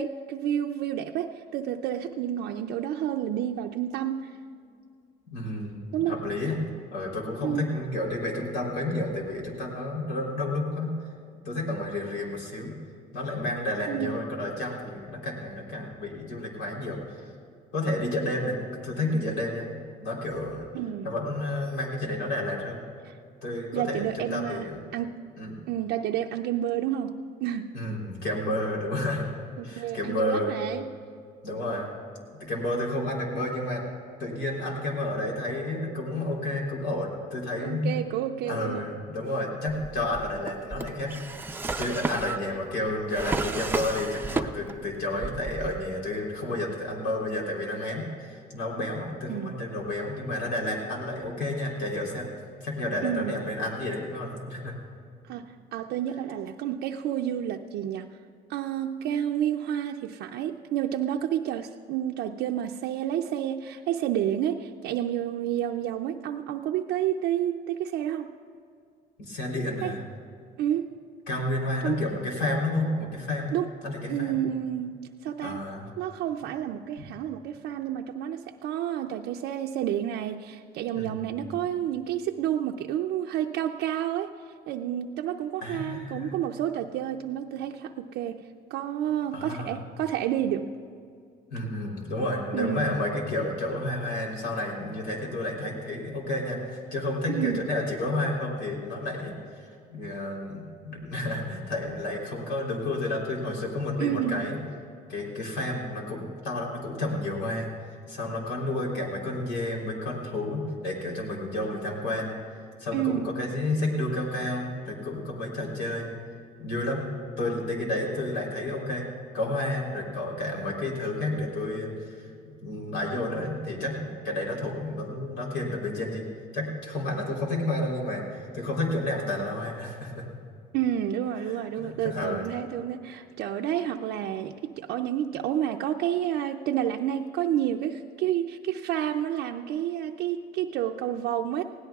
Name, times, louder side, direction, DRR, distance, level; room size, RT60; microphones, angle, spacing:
voice 1, 0.0-4.4 5.9-6.2 7.4-7.7 13.9-14.2 20.7-21.1 23.0-23.2 23.7-25.2 25.7-27.7 29.6-30.8 37.6-38.9 49.3-49.6 53.0-53.4 55.3-58.1 58.5-68.3 69.8-69.9 70.6-70.9 71.8-72.0 73.5-73.7 74.1-75.6 76.0-84.3 84.7-88.4 88.7-90.7 92.5-92.9 97.3-97.6 104.0-104.5 112.9-113.3 130.7-141.6, right 11 dB, 75° right, 3 dB, 0.5 m, -30 dB
voice 2, 5.3-5.8 6.1-6.6 6.9-10.9 11.4-12.8 13.1-17.3 17.7-19.7 20.0-20.7 21.0-22.8 23.4-24.8 25.4-25.6 27.7-29.3 29.6-30.6 31.4-31.9 32.4-33.8 34.2-37.9 38.5-41.1 41.8-52.3 52.6-54.8 69.2-70.0 71.3-73.6 73.8-74.4 75.4-75.9 80.9-81.5 85.6-86.3 89.3-89.7 91.5-104.6 105.1-107.7 108.1-116.1 116.6-119.1 119.3-122.2 122.6-126.3 126.5-130.3 131.5-132.5, left 1 dB, 85° left, -1 dB, 3.4 m, -31 dB
Drawer open or close, 39.7-44.9 45.2-46.0, right 3 dB, 10° right, 0.5 m, -33 dB
20.0 x 17.0 x 2.4 m, 2.3 s
cardioid pair, 110°, 17 cm